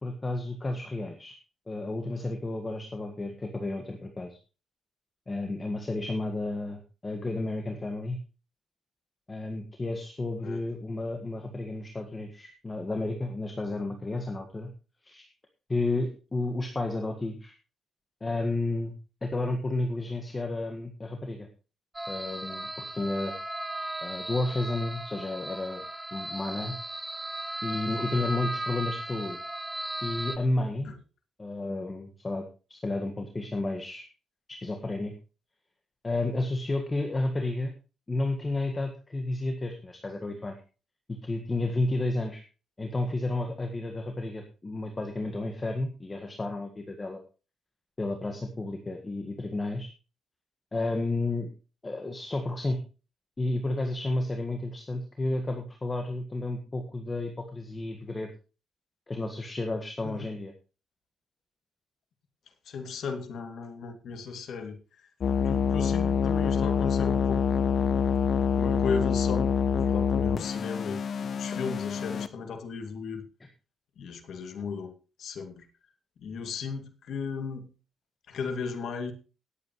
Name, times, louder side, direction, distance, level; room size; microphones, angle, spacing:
voice 1, 0.0-1.3 1.7-4.4 5.3-8.2 9.3-14.7 15.0-15.3 15.7-17.5 18.2-18.9 19.2-21.5 22.1-23.3 24.0-25.8 26.1-26.7 27.6-29.4 30.0-30.9 31.4-32.4 32.7-34.0 34.5-35.1 36.0-37.7 38.1-40.6 41.1-42.4 42.8-47.2 48.0-49.9 50.7-51.5 51.8-52.8 53.4-58.3 59.1-60.5, left 2 dB, 20° left, 1.7 m, -32 dB
sound 1, 21.9-30.4, right 1 dB, 10° right, 1.2 m, -36 dB
voice 2, 27.9-28.3 30.8-31.0 60.0-60.3 62.7-65.1 65.4-67.7 68.4-71.0 71.4-73.2 74.0-75.7 76.2-77.7 78.3-79.1, left 5 dB, 70° left, 2.3 m, -36 dB
sound 2, 65.2-72.3, left 7 dB, 50° left, 0.8 m, -26 dB
18.5 x 8.6 x 3.1 m
cardioid pair, 105°, 0 cm